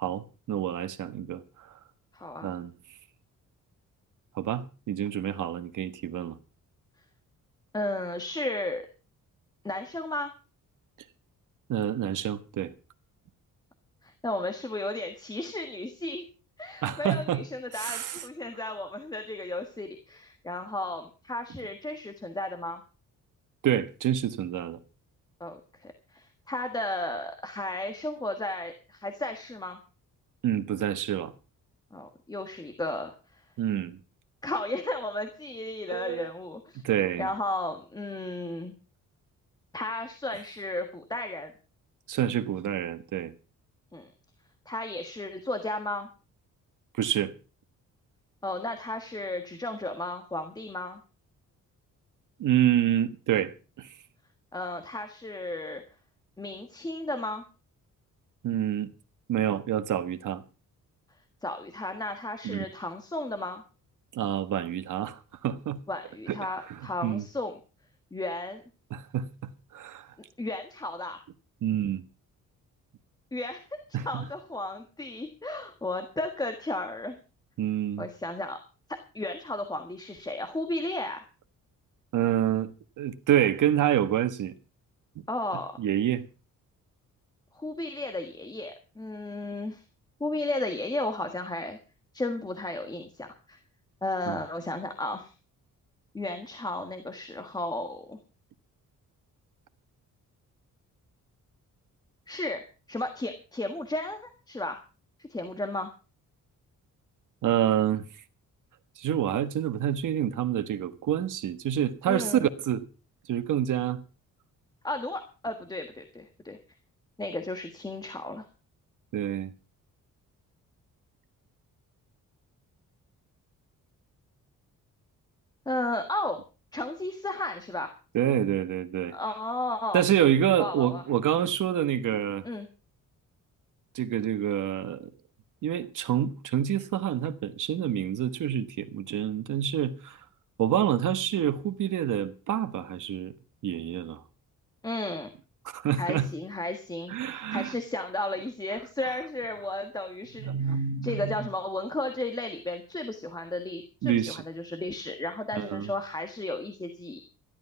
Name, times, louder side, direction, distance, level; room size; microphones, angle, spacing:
voice 1, 0.0-1.7 2.4-2.7 4.3-6.3 11.7-12.7 16.8-17.4 17.7-18.2 23.6-24.8 30.4-31.3 33.6-34.0 35.9-36.3 36.7-37.3 42.1-43.3 47.0-47.3 52.4-53.9 58.4-58.9 59.3-60.4 62.4-62.6 64.1-65.8 66.3-66.4 66.7-66.8 67.0-67.2 68.9-70.1 71.6-72.0 73.9-74.2 77.6-78.1 82.1-84.5 85.2-85.3 85.8-86.3 94.3-94.4 107.4-108.0 109.0-112.8 113.3-114.0 119.1-119.5 128.1-129.1 129.9-132.4 133.9-135.1 135.6-140.2 140.6-143.3 143.6-144.2 145.6-146.3 147.1-147.7 150.4-151.4 154.0-154.4 155.6-155.9, right 10 dB, 70° right, 1.4 m, -27 dB
voice 2, 2.1-2.5 7.7-8.9 9.6-10.3 14.0-16.2 16.6-22.8 25.4-29.8 31.9-33.4 34.4-36.8 37.2-38.7 39.7-41.5 43.9-44.1 44.7-46.1 48.4-51.0 54.5-55.8 56.4-57.4 61.4-63.6 65.9-67.6 68.1-68.6 70.4-71.2 73.3-77.2 78.0-78.6 79.1-81.2 85.3-85.8 87.5-89.8 90.2-91.8 92.1-93.6 94.0-95.3 96.1-98.2 102.3-102.6 102.9-104.8 105.2-105.9 112.0-112.5 114.8-116.6 117.2-118.4 125.6-126.4 126.7-127.9 129.1-130.0 130.6-131.0 132.4-132.7 144.8-145.3 146.0-157.2, left 2 dB, 10° left, 1.5 m, -34 dB
14.0 x 12.0 x 5.8 m
wide cardioid pair, 170°, 32 cm